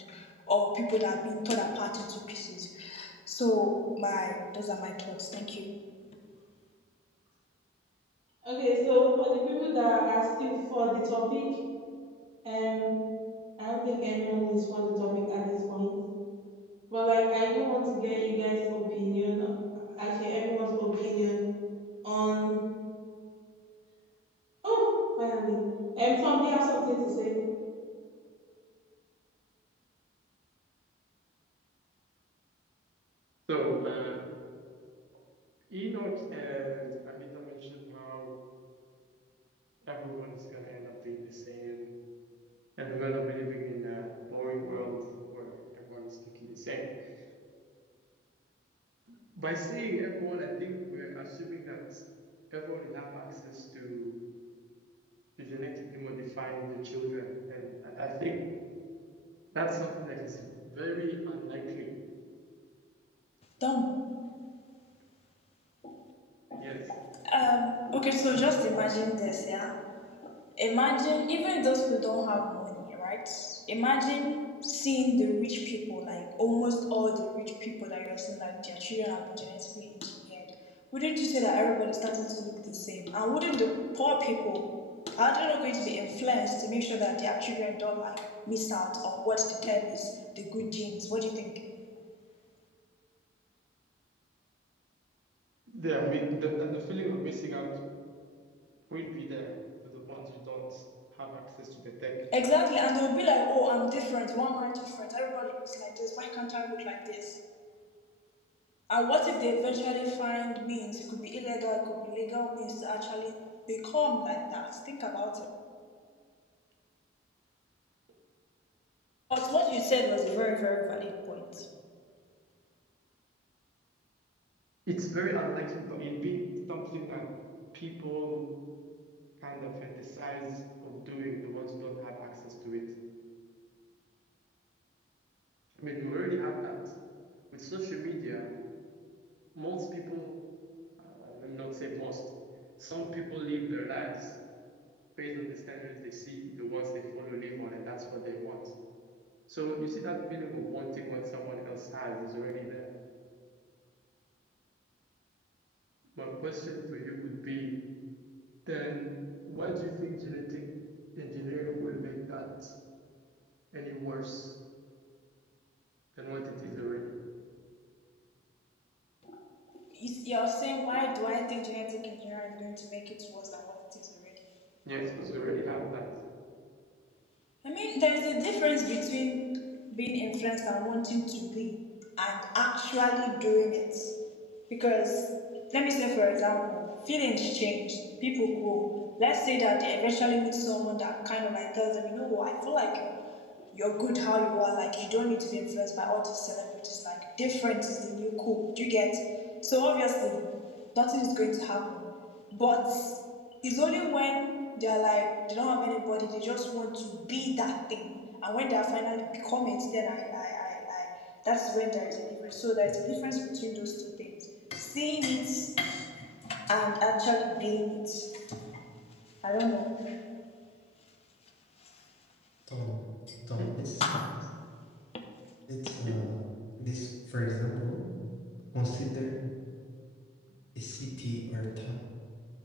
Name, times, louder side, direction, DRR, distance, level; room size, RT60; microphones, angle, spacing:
voice 1, 0.0-5.7 63.6-63.9 65.8-66.0 66.5-66.6 66.9-69.9 70.2-80.5 80.9-84.7 85.1-90.1 90.4-91.5 102.3-107.4 108.9-113.4 113.7-115.5 119.3-121.7 169.2-169.4 169.7-174.3 177.6-179.4 179.9-181.8 182.2-184.1 184.7-185.3 185.7-188.9 189.2-193.1 193.7-199.2 199.6-200.4 201.0-202.0 202.5-203.1 203.6-211.1 211.4-214.3 214.7-218.8 219.4-220.2 223.3-223.4 224.1-224.3 225.1-225.2, left 2 dB, 35° left, 3 dB, 0.9 m, -30 dB
voice 2, 8.4-11.5 12.4-13.0 13.6-15.9 16.9-19.5 19.9-21.4 22.0-22.6 24.6-24.8 25.2-25.6 26.0-27.3, equal, 30° right, -7 dB, 2.5 m, -28 dB
voice 3, 33.5-34.2 35.7-38.3 39.8-41.9 42.8-47.1 49.4-52.0 52.5-54.2 55.4-58.4 59.5-61.9 66.6-66.8 95.7-97.7 98.9-100.8 101.2-102.2 124.9-127.3 127.7-128.5 129.4-132.9 135.8-136.8 137.5-138.5 139.5-140.4 141.0-142.2 142.8-144.4 145.2-148.7 149.5-152.9 156.2-157.8 158.7-159.1 159.5-160.7 161.2-162.7 163.7-164.6 166.2-167.1 174.8-176.1 223.6-223.7 226.0-226.2, right 2 dB, 85° right, 2 dB, 1.3 m, -37 dB
voice 4, 222.7-223.1 223.5-224.1 225.7-226.4 226.8-228.0 228.7-229.3 230.8-231.9, equal, 85° left, -6 dB, 1.7 m, -35 dB
11.5 x 6.4 x 3.5 m, 2.1 s
head